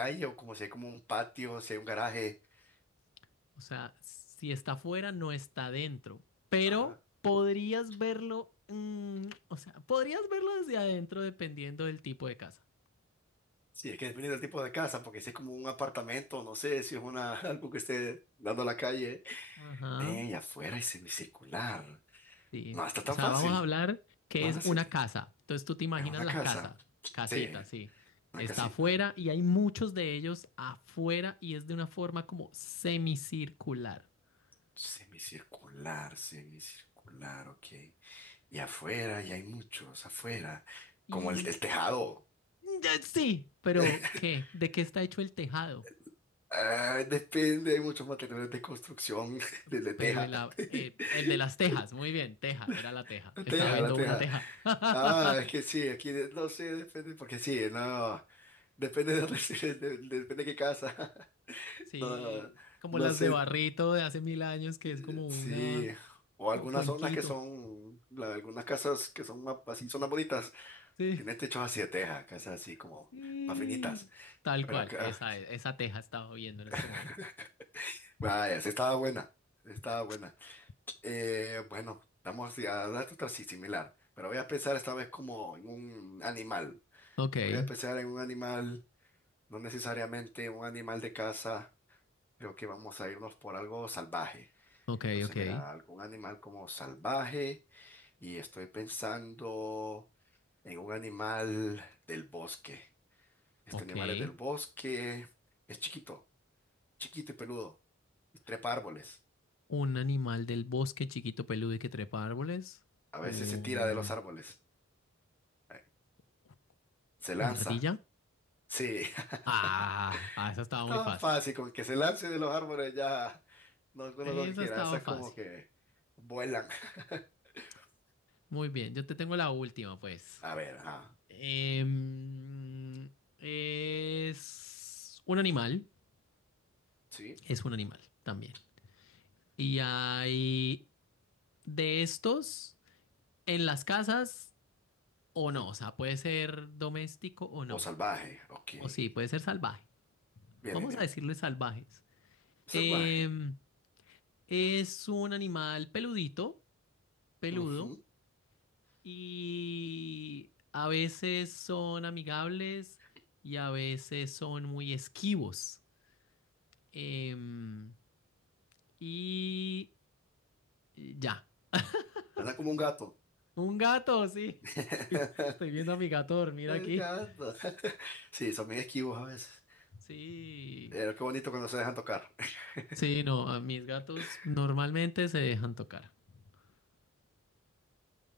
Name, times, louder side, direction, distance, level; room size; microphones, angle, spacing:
voice 1, 0.0-2.3 6.7-6.9 13.8-22.4 22.7-23.6 24.4-24.8 26.0-26.7 27.3-27.6 28.3-28.7 34.8-42.1 43.8-44.4 46.5-51.4 52.7-54.6 54.9-63.3 65.0-70.9 71.2-74.3 74.7-75.2 76.7-77.5 77.7-79.3 79.6-80.7 81.0-81.9 82.2-83.9 84.2-87.1 87.4-88.8 89.5-91.7 92.4-94.5 95.1-100.0 100.6-102.9 103.7-105.3 105.7-106.2 107.1-107.7 108.5-109.2 113.1-114.5 115.7-115.8 117.2-117.8 118.7-119.4 120.1-120.5 120.9-123.7 123.9-125.6 126.2-127.2 127.5-127.8 130.4-131.1 137.1-137.3 145.6-145.7 147.7-148.9 150.6-151.0 152.7-153.2 157.5-158.0 172.4-173.1 174.6-175.9 176.7-179.8 180.9-182.8 184.2-184.5, left 1 dB, 10° left, 1.3 m, -37 dB
voice 2, 3.6-3.9 4.4-6.2 6.5-6.9 7.2-12.5 19.6-20.2 22.5-22.8 23.2-24.0 24.3-26.6 27.2-27.9 28.4-34.0 41.1-41.5 42.6-45.8 50.0-53.2 53.6-55.3 61.9-62.4 62.8-65.9 66.6-67.3 71.0-71.2 73.1-74.0 74.4-77.0 78.2-78.3 87.2-87.7 94.9-95.6 103.7-104.3 109.7-112.8 113.2-114.1 117.4-118.0 119.5-121.2 124.2-125.2 128.5-130.4 131.3-133.1 133.4-135.8 137.4-138.0 138.3-138.5 139.6-140.8 141.7-142.7 143.5-144.4 145.4-147.8 148.8-149.8 150.7-151.8 152.7-153.5 154.5-156.5 157.4-157.9 159.0-160.5 160.7-162.9 163.4-165.7 166.9-167.9 169.0-169.9 171.0-171.4 171.7-172.4 173.6-174.6 175.1-175.2 175.6-177.0 180.1-181.0 183.0-186.1, left 5 dB, 90° left, 0.6 m, -34 dB
7.7 x 5.6 x 5.0 m
head